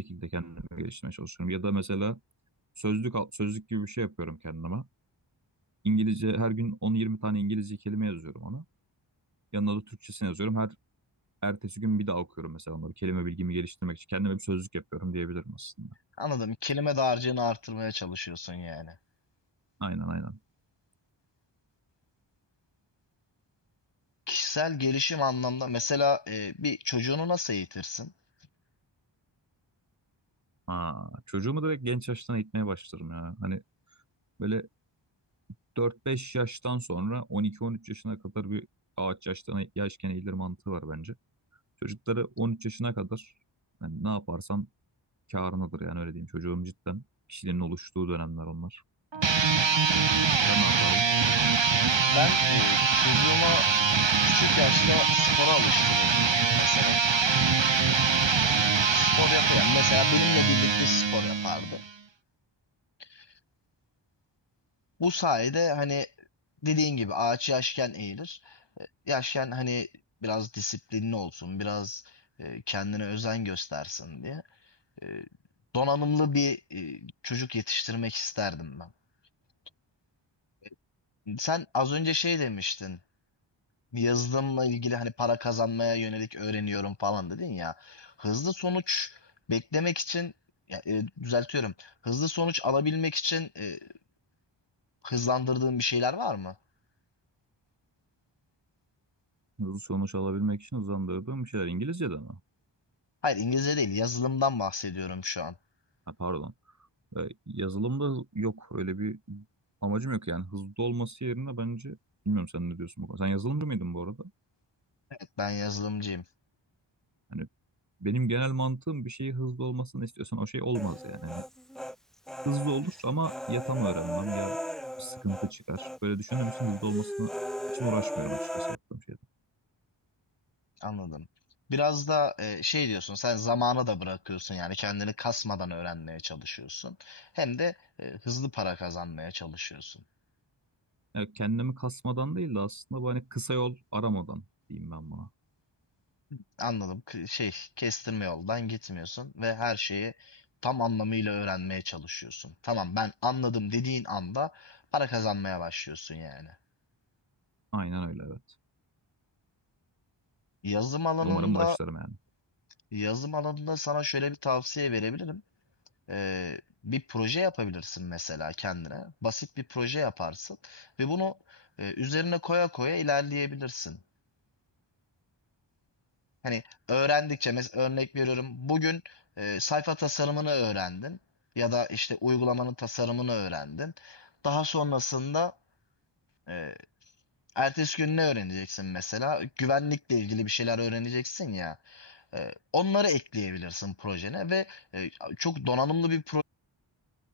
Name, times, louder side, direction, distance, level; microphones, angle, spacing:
voice 1, 0.0-2.2 2.8-4.9 5.8-8.6 9.5-10.7 11.4-15.9 19.8-20.4 30.7-33.6 34.4-34.7 35.8-38.7 39.0-41.1 41.8-43.3 43.8-44.7 45.3-47.0 47.3-48.8 50.4-51.1 99.6-102.4 106.1-106.5 107.1-109.4 109.8-112.0 112.2-114.3 117.3-117.5 118.0-121.4 122.4-124.6 125.0-127.3 127.8-129.2 141.1-144.4 144.7-145.3 157.7-158.4 161.2-162.1, right 2 dB, 35° right, 6.8 m, -32 dB
voice 2, 16.2-18.9 24.3-28.1 50.3-50.5 52.0-53.7 54.2-56.3 56.5-57.0 58.9-61.8 63.0-63.2 65.0-66.1 66.6-69.9 70.2-72.0 72.4-74.4 75.0-75.3 75.7-78.9 81.3-83.0 83.9-89.2 89.5-90.3 90.7-93.9 95.0-96.5 103.2-105.5 115.4-116.2 130.8-131.3 131.7-140.0 146.3-156.5 160.6-161.8 162.9-165.4 166.1-174.0 176.4-176.6 176.9-181.2 181.6-185.5 186.5-186.8 187.5-196.4, left 4 dB, 60° left, 3.3 m, -30 dB
sound 1, 49.1-61.9, right 5 dB, 65° right, 2.4 m, -23 dB
Human voice, 120.7-121.9 122.3-125.5 125.8-126.0 126.3-128.8, equal, ahead, 2.2 m, -37 dB
wide cardioid pair, 65°, 48 cm